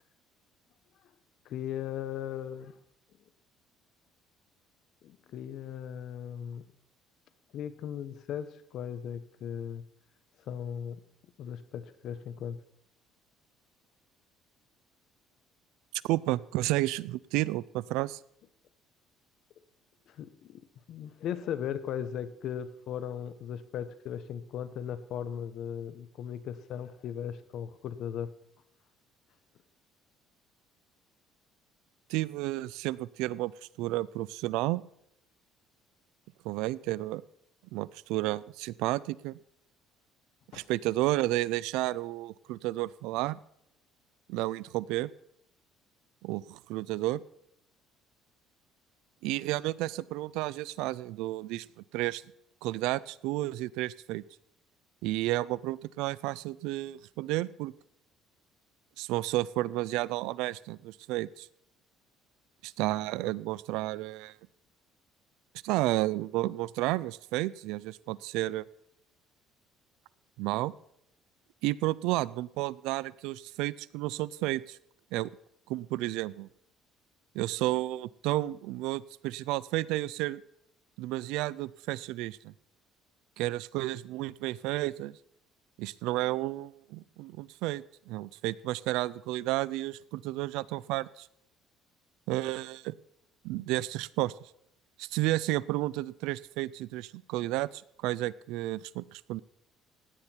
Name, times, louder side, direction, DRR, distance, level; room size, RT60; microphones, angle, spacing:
voice 1, 1.4-2.8 5.0-6.6 7.5-9.8 10.5-11.0 11.4-12.6 20.1-20.6 20.9-28.3 40.5-40.7, left 9 dB, 50° left, 12 dB, 0.8 m, -37 dB
voice 2, 16.0-18.2 32.1-33.5 33.8-34.8 36.4-37.2 37.7-39.4 40.5-43.4 44.3-45.1 46.2-47.2 49.2-51.7 51.9-52.2 52.6-54.2 55.0-57.7 59.0-61.5 62.6-64.4 65.6-68.7 70.4-70.7 71.6-74.8 75.1-75.3 75.7-76.5 77.3-80.4 81.0-82.5 83.4-85.2 85.8-91.3 92.3-93.0 93.4-94.3 95.0-99.4, right 17 dB, 90° right, 20 dB, 0.4 m, -32 dB
16.5 x 9.8 x 4.4 m, 0.75 s
cardioid pair, 175°, 0 cm